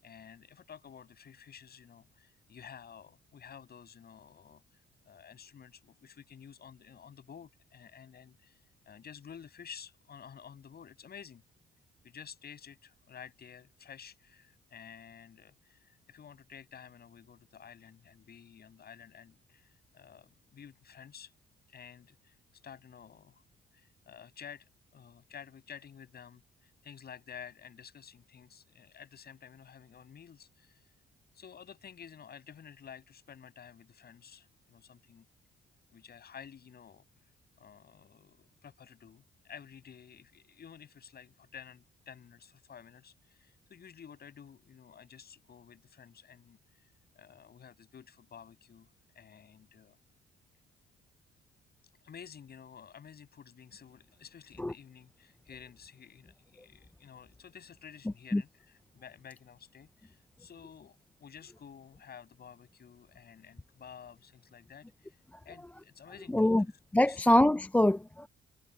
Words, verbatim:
And if I talk about the free fishes, you know, you have we have those, you know, uh, instruments which we can use on the on the boat, and and, and uh, just grill the fish on, on on the boat. It's amazing. You just taste it right there, fresh. And uh, if you want to take time, you know, we go to the island and be on the island and uh, be with friends and start, you know, uh, chat, uh, chat with chatting with them, things like that, and discussing things uh, at the same time, you know, having our meals. So other thing is, you know, I definitely like to spend my time with the friends. You know, something which I highly, you know, uh, prefer to do every day, if, even if it's like for ten and ten minutes, for five minutes. So usually, what I do, you know, I just go with the friends, and uh, we have this beautiful barbecue, and uh, amazing, you know, amazing food is being served, especially in the evening here in the city. You know, so this is a tradition here in back, back in our state. So we just go have the barbecue and and kebabs, things like that, and it's amazing to Oh, to, to that see. sounds good.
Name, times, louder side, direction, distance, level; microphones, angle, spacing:
voice 1, 0.0-11.4 12.0-21.3 21.7-22.4 22.6-23.4 23.7-30.9 31.3-35.3 35.9-37.0 37.6-46.9 47.1-50.0 52.0-65.2 65.4-66.7 67.0-67.2, left 7 dB, 55° left, 7.7 m, -52 dB
voice 2, 66.3-66.6 66.9-68.3, left 1 dB, 5° left, 0.3 m, -24 dB
cardioid pair, 90°, 20 cm